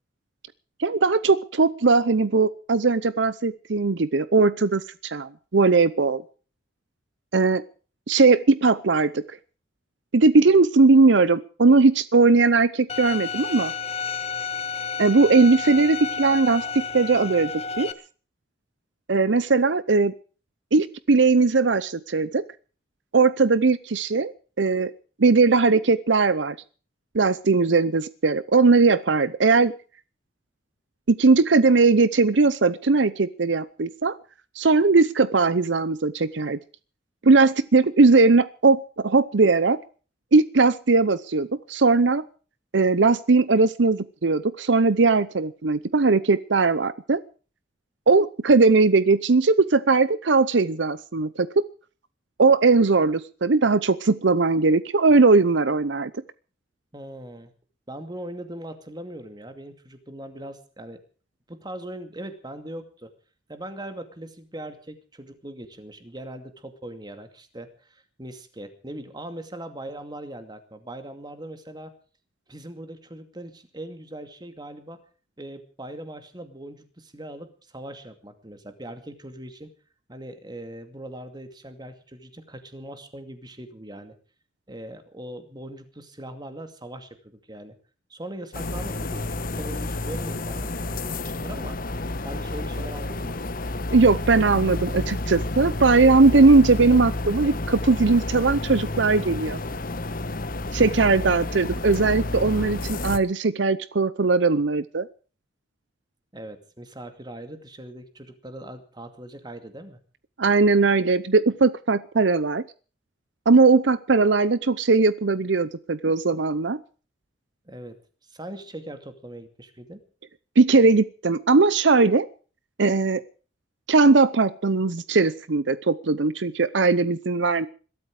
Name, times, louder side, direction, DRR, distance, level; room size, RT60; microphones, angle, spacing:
voice 1, 0.8-6.2 7.3-7.6 8.1-9.2 10.1-13.7 15.0-17.5 17.8-17.9 19.1-20.1 20.7-22.4 23.1-24.3 24.6-24.9 25.2-26.6 27.1-29.7 31.1-34.2 34.6-36.6 37.2-39.8 40.3-42.2 42.7-47.2 48.1-51.5 52.4-56.1 93.9-99.6 100.7-105.1 110.4-112.6 113.5-116.8 120.6-122.3 122.8-123.2 123.9-127.7, right 3 dB, 75° right, 16 dB, 0.8 m, -19 dB
Bowed string instrument, 12.9-17.9, left 6 dB, 35° left, 1.4 m, -31 dB
voice 2, 56.9-57.5 57.9-61.0 61.5-63.1 63.5-71.9 72.5-75.0 75.4-79.7 80.1-84.1 84.7-87.7 88.1-91.8 92.2-93.4 106.3-110.0 117.6-118.0 118.2-120.0, right 1 dB, 25° right, 8 dB, 2.4 m, -40 dB
sound 1, 88.5-103.2, left 2 dB, 50° left, 1.2 m, -30 dB
22.0 x 13.0 x 5.0 m, 0.39 s
head